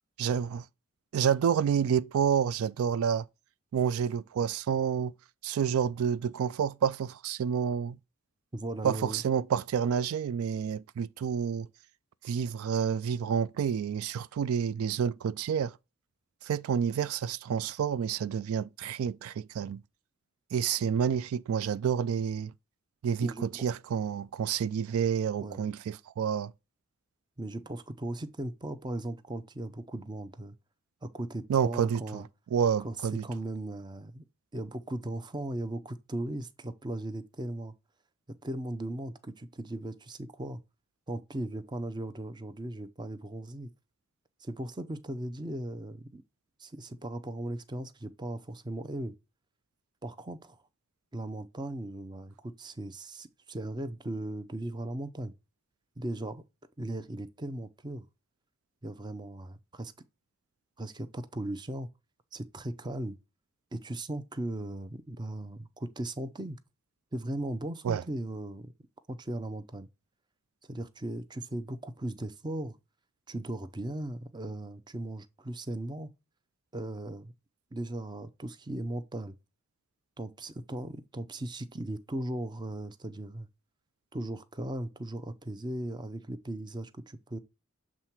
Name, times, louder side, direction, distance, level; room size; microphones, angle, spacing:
voice 1, 0.2-0.6 1.1-3.3 3.7-5.1 5.4-8.0 8.8-11.7 12.2-15.8 16.4-19.8 20.5-22.5 23.0-26.5 31.5-32.2 32.5-33.2 67.8-68.0, right 7 dB, 85° right, 0.3 m, -29 dB
voice 2, 8.5-9.2 23.2-23.7 25.4-25.7 27.4-30.6 31.0-32.3 32.8-33.0 33.2-34.3 34.5-37.7 38.4-40.6 41.1-43.7 44.4-46.2 46.6-49.2 50.0-50.6 51.1-55.3 56.0-56.4 56.8-58.1 58.8-59.9 60.8-61.9 62.3-63.2 63.7-66.6 67.1-68.7 69.1-69.9 70.7-72.8 73.3-76.1 76.7-77.3 77.7-79.4 80.2-83.5 84.1-87.4, right 1 dB, 20° right, 0.6 m, -37 dB
7.4 x 3.6 x 4.4 m
head